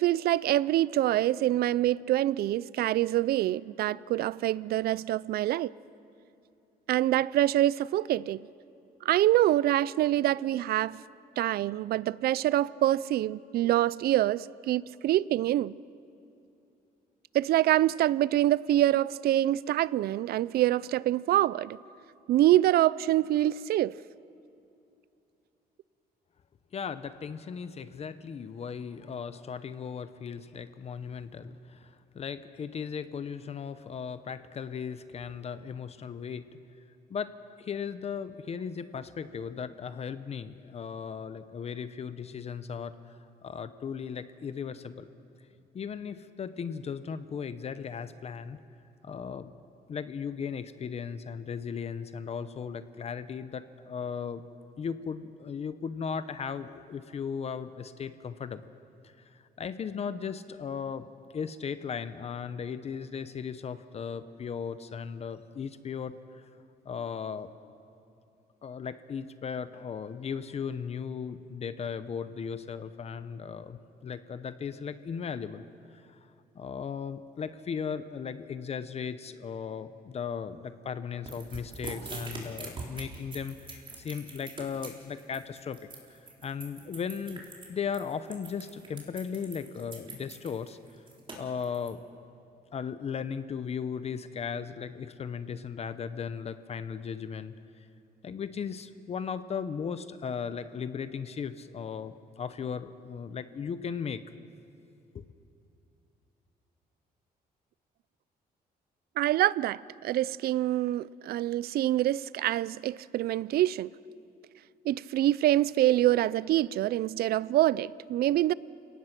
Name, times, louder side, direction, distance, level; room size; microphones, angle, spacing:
voice 1, 0.0-5.7 6.9-8.5 9.0-11.0 11.4-15.8 17.3-21.8 22.3-24.0 109.2-113.9 114.8-118.5, right 14 dB, 70° right, 0.4 m, -25 dB
voice 2, 26.7-36.5 37.1-37.3 37.6-42.9 43.4-45.1 45.7-48.6 49.0-49.5 49.9-54.4 54.8-58.6 59.6-61.1 61.3-66.4 66.8-67.5 68.6-75.6 76.6-85.8 86.1-87.4 87.7-90.8 91.4-92.0 92.7-97.5 98.2-104.2 105.1-105.3, left 6 dB, 40° left, 0.8 m, -37 dB
sound 1, 81.3-91.9, right 3 dB, 30° right, 4.0 m, -43 dB
30.0 x 18.0 x 6.0 m
cardioid pair, 130°, 17 cm